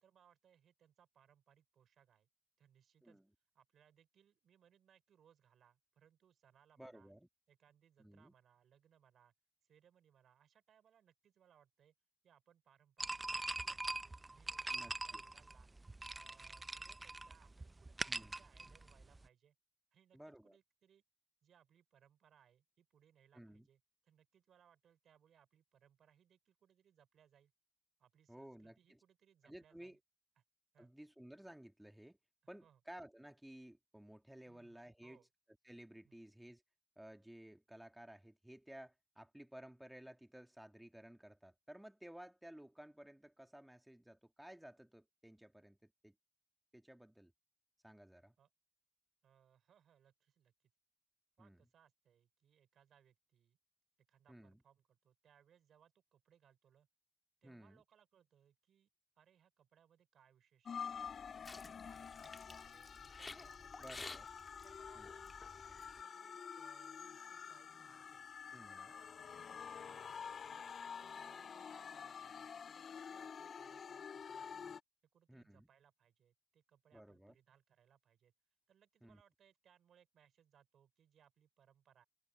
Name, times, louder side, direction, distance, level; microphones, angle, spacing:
voice 1, 0.0-2.3 2.6-3.2 3.5-7.1 7.5-9.3 9.6-11.9 12.2-15.7 16.1-19.5 19.9-21.0 21.4-27.5 28.0-30.0 30.4-30.5 30.7-31.0 32.6-32.8 34.5-35.3 36.0-36.2 48.4-48.5 49.2-50.5 51.4-53.6 54.0-56.9 57.4-58.9 59.1-60.9 61.5-64.1 64.6-68.3 68.6-69.4 69.8-74.7 75.1-78.3 78.7-82.0, right 9 dB, 85° right, 5.0 m, -71 dB
voice 2, 6.8-7.3 8.0-8.3 14.7-15.2 18.1-18.3 20.1-20.6 23.3-23.7 28.3-29.0 29.4-30.0 30.8-32.2 32.5-35.2 35.6-36.6 37.0-46.2 46.7-47.3 47.8-48.3 51.4-51.6 54.3-54.6 57.4-57.8 63.8-64.3 64.9-65.1 68.5-68.9 75.3-75.7 76.9-77.3 79.0-79.2, right 1 dB, 5° right, 2.0 m, -56 dB
Ice Water, 13.0-19.2, right 2 dB, 25° right, 0.5 m, -43 dB
sound 1, 60.6-74.8, left 6 dB, 65° left, 0.4 m, -49 dB
Drinking Water with Hand, 60.9-66.0, left 3 dB, 35° left, 1.8 m, -54 dB
cardioid pair, 70°, 0 cm